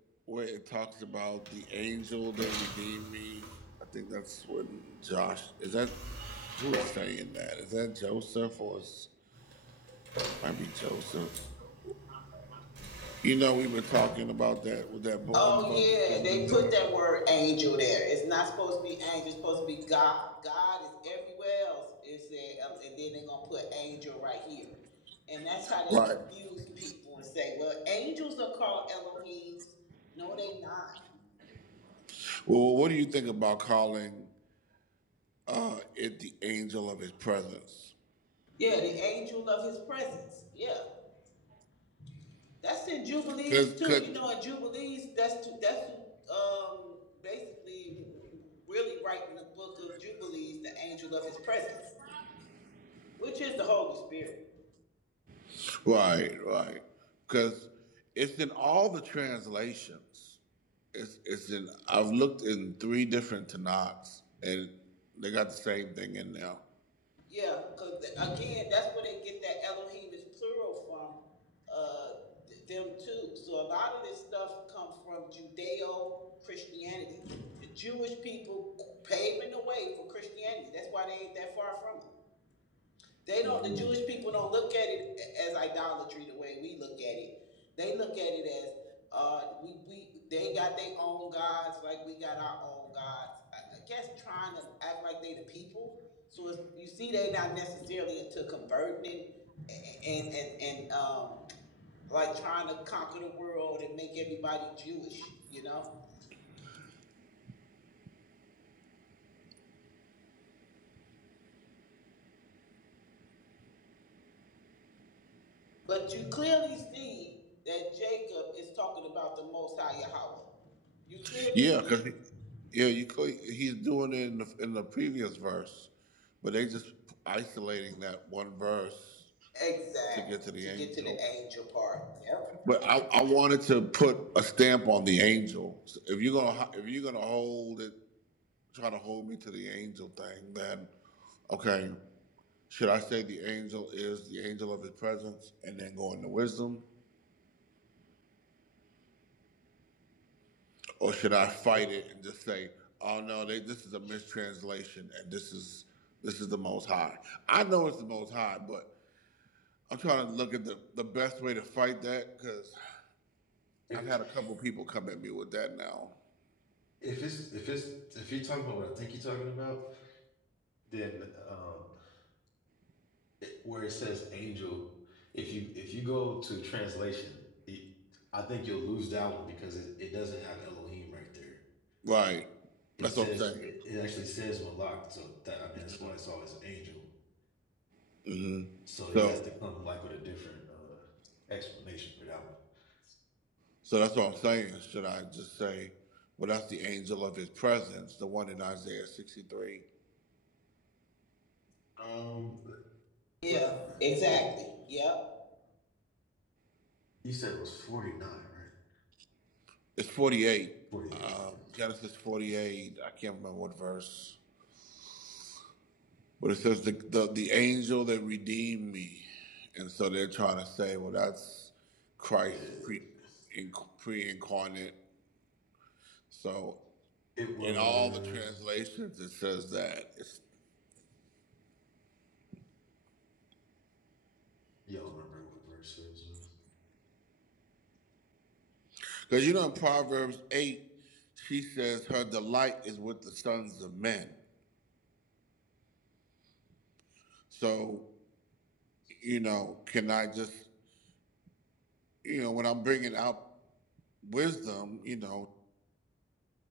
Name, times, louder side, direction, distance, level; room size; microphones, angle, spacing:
voice 1, 0.3-3.5 3.9-9.1 10.4-11.3 11.6-12.6 13.2-15.8 16.1-16.5 22.6-22.7 25.4-26.2 26.7-26.9 30.2-30.5 31.5-34.3 35.5-37.9 43.5-44.0 52.1-53.2 55.3-56.8 57.3-57.6 58.2-60.0 60.9-64.7 65.2-66.6 83.4-83.9 106.6-106.9 121.2-122.1 122.7-125.9 126.4-126.9 127.3-129.2 130.2-131.2 132.7-137.9 138.7-140.9 141.2-142.0 142.7-145.4 145.6-146.8 151.0-152.7 153.0-155.8 156.2-158.8 159.9-163.0 163.9-166.1 182.0-182.4 183.0-183.5 186.0-186.1 188.2-188.7 189.1-189.4 193.9-195.9 196.4-199.8 210.0-210.7 211.1-214.3 214.9-215.7 216.4-221.7 222.2-222.6 222.8-223.0 223.5-224.9 226.4-226.7 227.6-230.4 239.0-240.8 241.4-244.3 247.5-248.0 249.2-250.6 252.2-253.4 254.2-255.5, right 4 dB, 50° right, 0.5 m, -33 dB
sound 1, 1.3-8.3 9.3-19.9, right 2 dB, 80° right, 3.4 m, -45 dB
voice 2, 15.2-24.7 25.3-26.0 26.4-29.6 30.2-31.0 38.6-40.3 40.5-40.8 42.6-46.0 46.3-47.0 47.2-51.8 53.2-54.3 67.3-71.1 71.7-72.1 72.5-76.1 76.4-78.6 79.0-82.0 83.3-87.3 87.8-88.7 89.1-90.0 90.3-93.3 93.5-95.9 96.3-99.2 99.6-101.6 102.0-105.9 106.6-106.7 115.9-117.3 117.7-120.4 121.1-121.6 129.5-130.2 130.6-132.4 203.4-203.7 204.0-205.2, left 2 dB, 75° left, 2.3 m, -34 dB
voice 3, 163.9-164.4 167.0-170.2 170.9-172.3 173.4-177.4 177.7-177.8 178.3-181.6 183.0-187.1 188.9-191.0 191.5-193.1 202.0-202.8 203.5-203.6 207.2-208.7 210.9-211.8 212.5-212.7 222.5-222.8 223.2-223.5 227.4-228.6 234.9-236.5 249.0-249.1, left 1 dB, 55° left, 1.7 m, -41 dB
14.5 x 7.5 x 7.8 m
head